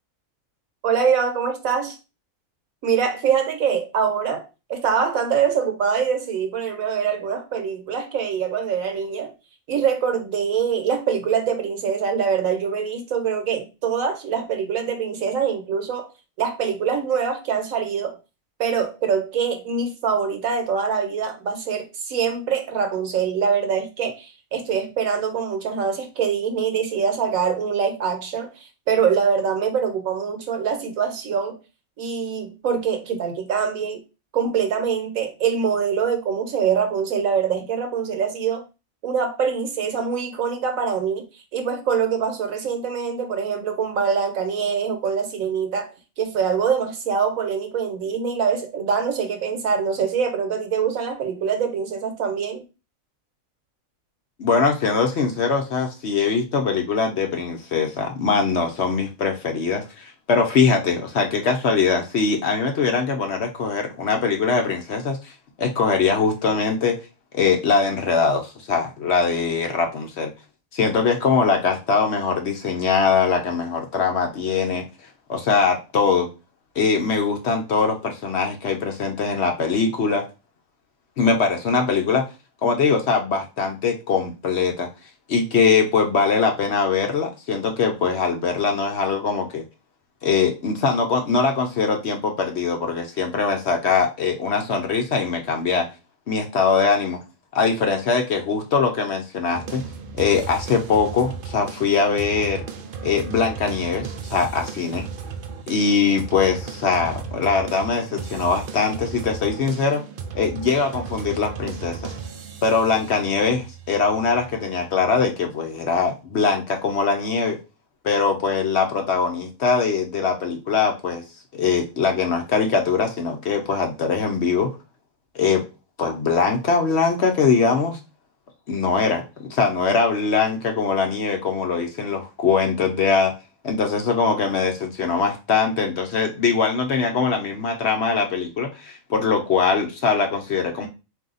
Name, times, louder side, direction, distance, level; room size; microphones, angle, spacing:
voice 1, 0.8-2.0 2.8-4.4 4.7-9.3 9.7-16.1 16.4-18.2 18.6-31.6 32.0-34.0 34.3-38.6 39.0-52.6, right 6 dB, 75° right, 1.2 m, -24 dB
voice 2, 54.4-65.3 65.6-67.0 67.3-70.3 70.7-74.9 75.3-76.3 76.8-80.2 81.2-82.2 82.6-84.9 85.3-89.6 90.2-95.9 96.3-97.2 97.5-99.8 100.1-102.6 103.0-105.0 105.7-110.0 110.3-112.1 112.6-117.6 118.0-121.2 121.5-124.7 125.3-125.7 126.0-128.0 128.7-133.3 133.6-140.9, left 5 dB, 60° left, 0.8 m, -22 dB
sound 1, 99.5-115.3, right 6 dB, 60° right, 0.6 m, -35 dB
4.0 x 2.7 x 3.8 m
omnidirectional pair, 1.5 m